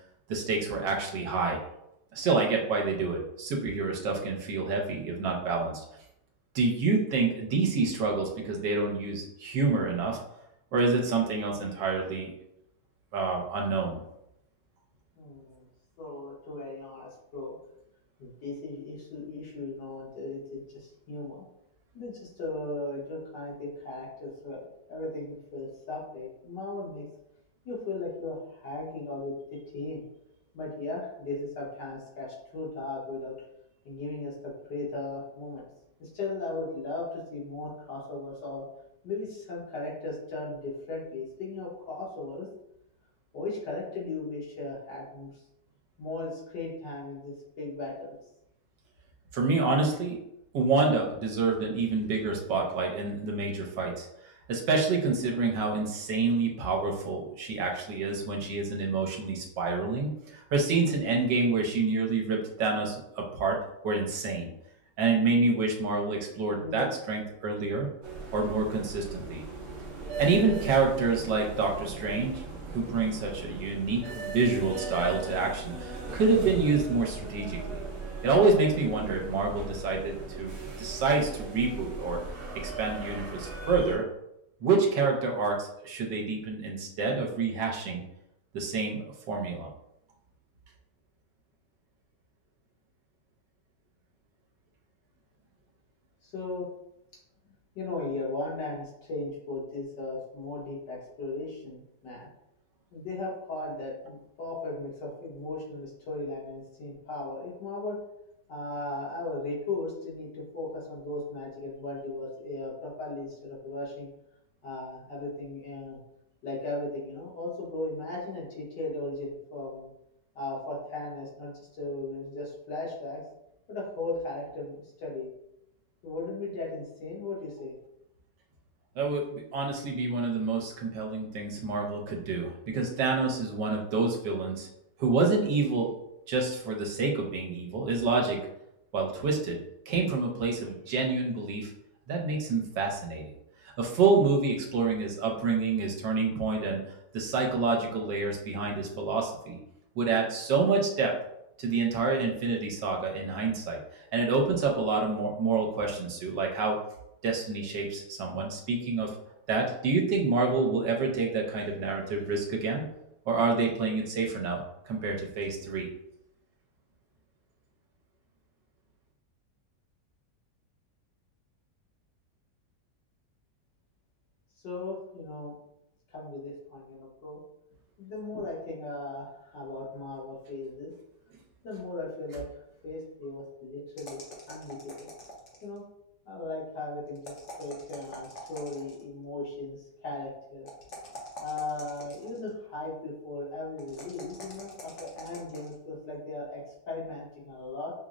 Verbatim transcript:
the stakes were actually high. Still, I get why they do it. Superhero stuff can feel heavy if not balanced. Do you think D C struggles because they don't use humor enough, or is it something else entirely uh, unknown? Mm, So, to be very honest, bro, this is issue, issue is not it's it's just humor. They just uh, you know, connect their characters well. Everything feels separate. Marvel makes you feel like you're hanging out with the team. But yeah, this is sometimes gets too dark without giving us the breather moments. Still, I would love to see more crossovers or maybe some characters done differently. Speaking of crossovers, which character do you wish uh, had m- more screen time in these big battles? For me, honestly, Wanda deserved an even bigger spotlight in the major fights, especially considering how insanely powerful she actually is when she isn't emotionally spiraling. Her scenes in Endgame where she nearly ripped Thanos apart were insane, and it made me wish Marvel explored that strength earlier or more consistently. And even characters like Doctor Strange, who brings such a unique visual style to action, could have been used more strategically. It always makes me wonder if Marvel decided to decides to reboot or expand the universe further, which character arcs should they deepen instead of rehashing the same formula? So, you know, yeah, Wanda and Strange both deserve more deep exploration, man. They have got that perfect mix of emotional storyline and scene power. If Marvel uh, our reboots they need to focus on those magic and multiverse uh, properly instead of rushing uh, everything uh, like everything, you know. Also, bro, imagine a detailed origin from uh, for Thanos, not just uh, just flashbacks, but a whole character study. Wouldn't be that insane? What do you say? That would be- honestly be one of the most compelling things Marvel could do, because Thanos is one of those villains who wasn't evil just for the sake of being evil. His logic, while twisted, came from a place of genuine belief that makes him fascinating. A full movie exploring his upbringing, his turning point, and the psychological layers behind his philosophy would add so much depth to the entire Infinity Saga in hindsight. And it opens up a lot of mor- moral questions too, like how destiny shapes someone. Speaking of that, do you think Marvel will ever take that kind of narrative risk again? Or are they playing it safer now compared to phase three? So, you know, coming to this point, you know, bro, the more I think uh, about Marvel phases, the more I feel like phase three was literally unbeatable. You know, I like how everything just clicked, uh, story, emotions, character. Uh, even the hype before every release, you know, after Endgame, it feels like they are experimenting a lot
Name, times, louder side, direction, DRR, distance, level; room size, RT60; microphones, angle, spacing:
voice 1, 0.3-1.6 2.1-5.8 6.5-10.2 10.7-12.3 13.1-14.0 49.3-50.2 50.5-54.1 54.5-63.6 63.8-64.5 65.0-67.9 68.3-69.4 70.2-77.9 78.2-82.2 82.8-84.0 84.6-88.0 88.5-89.7 129.0-134.7 135.0-135.9 136.3-138.4 138.9-139.6 139.9-141.7 142.1-143.3 143.8-146.8 147.1-149.6 150.0-151.1 151.6-153.8 154.1-156.8 157.2-159.1 159.5-162.8 163.3-165.9, right 4 dB, 85° right, 0 dB, 1.3 m, -28 dB
voice 2, 15.2-15.7 16.0-17.6 18.2-21.4 21.9-24.6 24.9-27.0 27.7-30.0 30.5-33.4 33.9-35.7 36.0-38.6 39.0-42.5 43.3-45.3 46.0-48.2 66.5-66.9 96.2-96.7 97.8-102.3 102.9-108.0 108.5-114.1 114.6-116.0 116.4-119.9 120.4-123.2 123.7-125.3 126.0-127.7 174.6-175.5 176.1-177.4 178.0-180.9 181.6-182.4 182.8-185.1 185.6-185.8 186.3-187.3 187.6-190.7 191.4-197.9, left 2 dB, 75° left, -4 dB, 1.8 m, -37 dB
sound 1, 68.0-84.0, right 3 dB, 50° right, 0.8 m, -39 dB
sound 2, 184.0-185.8 187.2-189.1 190.6-192.5 193.8-195.7, equal, 60° left, 0.8 m, -45 dB
5.9 x 2.0 x 2.4 m, 0.82 s
omnidirectional pair, 1.9 m